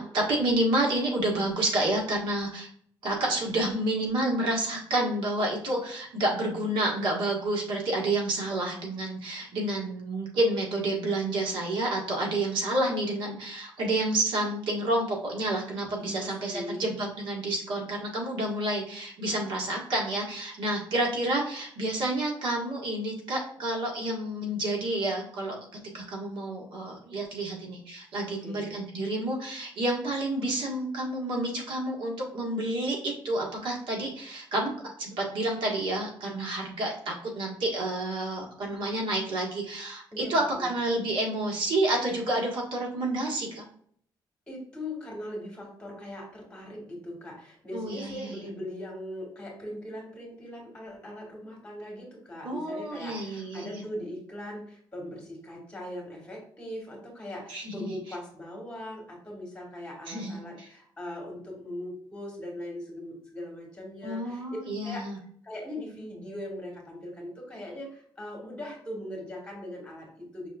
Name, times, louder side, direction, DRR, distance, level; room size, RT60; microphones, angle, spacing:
voice 1, 0.0-2.7 3.0-25.6 25.9-34.7 35.0-40.0 40.3-43.6 47.7-48.4 52.4-53.8 57.5-57.9 60.1-60.7 64.0-65.2, right 1 dB, 85° right, -1 dB, 1.6 m, -29 dB
voice 2, 16.0-16.9 28.3-28.8 40.1-40.7 44.5-64.6 64.8-65.1 65.4-70.5, left 1 dB, 10° left, -1 dB, 2.0 m, -40 dB
5.9 x 3.4 x 2.4 m, 0.62 s
cardioid pair, 140°, 8 cm